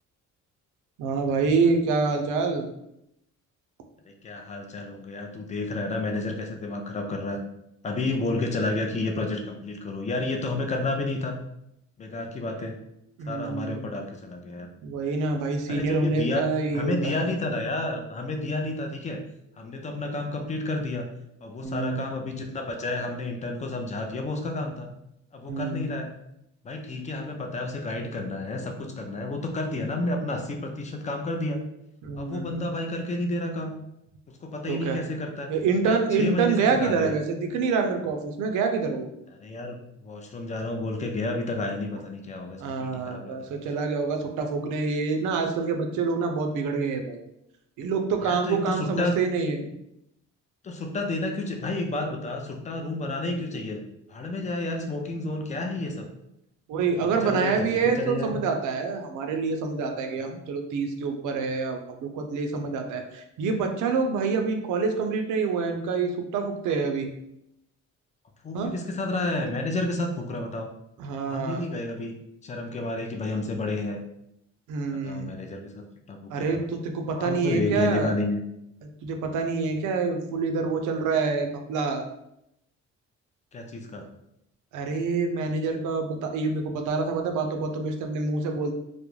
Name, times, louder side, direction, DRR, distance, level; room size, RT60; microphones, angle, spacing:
voice 1, 1.0-2.7 13.2-13.9 14.8-17.2 21.6-22.1 25.5-25.9 32.0-32.7 34.7-35.0 35.5-39.1 42.6-47.2 47.8-49.7 56.7-67.1 68.5-68.7 71.0-71.6 74.7-75.3 76.3-78.1 78.8-82.1 84.7-88.7, right 4 dB, 85° right, 5 dB, 0.5 m, -27 dB
voice 2, 4.0-7.4 7.8-11.4 12.0-12.8 13.3-14.7 15.7-16.5 16.7-19.2 19.6-21.1 21.4-24.9 25.3-26.1 26.6-31.6 32.2-33.7 34.3-35.5 35.8-37.2 39.3-43.6 48.2-49.2 50.6-53.8 54.1-56.1 57.0-58.4 60.2-60.4 68.4-70.7 71.3-72.1 72.4-74.0 74.9-76.6 77.1-78.4 83.5-84.1, left 2 dB, 25° left, 3 dB, 0.4 m, -31 dB
2.3 x 2.0 x 3.0 m, 0.80 s
cardioid pair, 90°, 30 cm